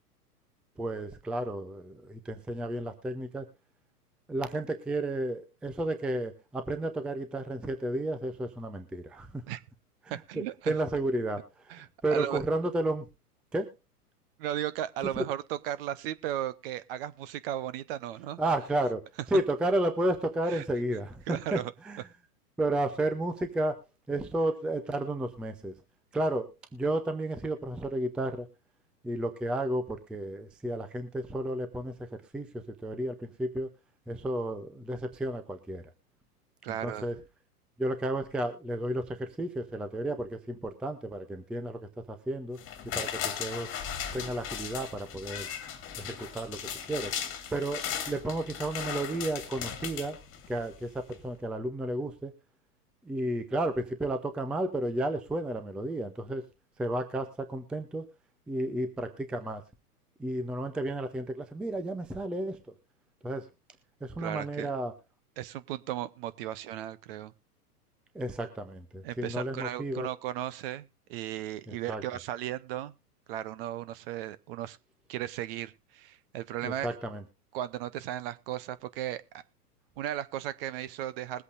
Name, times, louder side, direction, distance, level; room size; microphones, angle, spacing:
voice 1, 0.8-3.5 4.3-9.4 10.0-13.1 13.5-13.7 15.1-15.3 18.4-22.1 22.6-23.8 24.1-25.7 26.1-28.5 29.0-33.7 34.1-35.9 36.7-37.2 37.8-42.6 42.9-43.7 44.1-45.5 46.0-47.2 47.5-50.2 50.5-52.3 53.0-56.4 56.8-58.1 58.5-59.6 60.2-62.7 63.2-63.5 64.0-64.9 68.1-70.1 71.7-72.0 76.6-77.2, right 1 dB, ahead, 0.5 m, -32 dB
voice 2, 10.1-10.5 11.7-12.4 14.4-18.4 20.5-20.6 21.3-21.7 36.6-37.0 64.2-64.7 65.4-67.3 69.0-72.9 73.3-74.8 75.1-76.9 77.5-79.2 80.0-81.4, right 12 dB, 40° right, 0.7 m, -36 dB
sound 1, 42.6-50.7 51.1-51.2, left 9 dB, 25° left, 2.1 m, -37 dB
21.5 x 8.2 x 2.5 m
hypercardioid pair, 115°, 46 cm